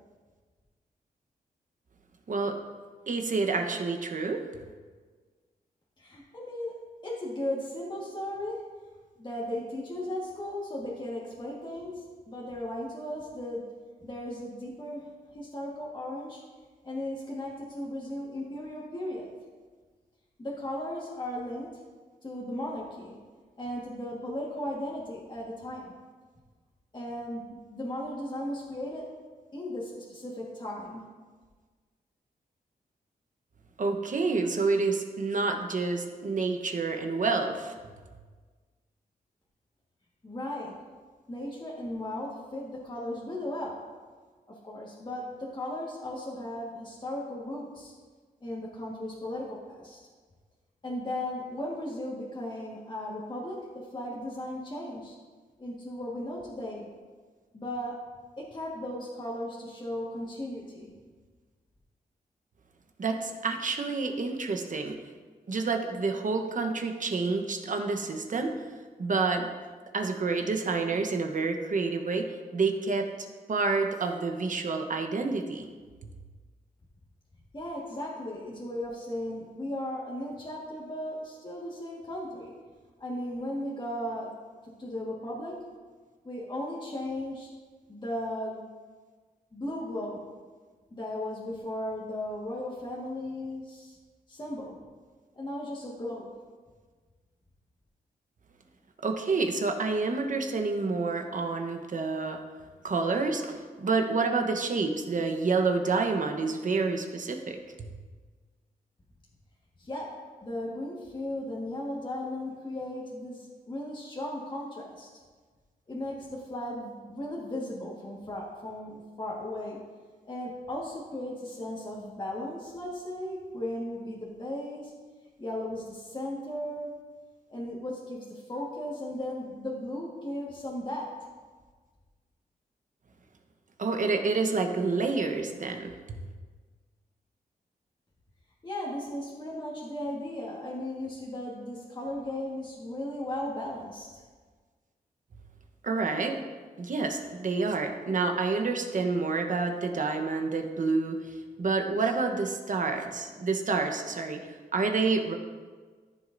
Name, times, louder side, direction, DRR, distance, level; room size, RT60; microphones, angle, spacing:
voice 1, 3.1-4.4 33.8-37.7 63.0-65.0 65.5-68.5 69.0-69.5 69.9-73.1 73.5-75.7 99.0-102.4 102.8-107.9 133.8-136.2 145.8-146.4 146.8-154.4 154.7-155.3, right 4 dB, 55° right, 4 dB, 1.0 m, -28 dB
voice 2, 6.0-6.7 7.0-8.6 9.2-13.6 14.0-15.1 15.3-16.4 16.8-19.3 20.4-21.7 22.2-23.2 23.6-25.9 26.9-29.1 29.5-31.0 40.2-40.7 41.3-43.8 44.5-47.9 48.4-50.0 50.8-55.1 55.6-56.9 57.5-58.0 58.4-60.9 77.5-82.5 83.0-84.3 84.8-85.7 86.2-87.5 87.9-88.6 89.5-90.2 90.9-94.0 94.3-94.8 95.3-96.3 109.8-110.1 110.4-115.1 115.9-119.8 120.2-124.9 125.4-126.9 127.5-131.1 138.6-144.2, left 1 dB, 30° left, -5 dB, 1.6 m, -36 dB
14.0 x 7.5 x 2.6 m, 1.5 s
cardioid pair, 90°, 16 cm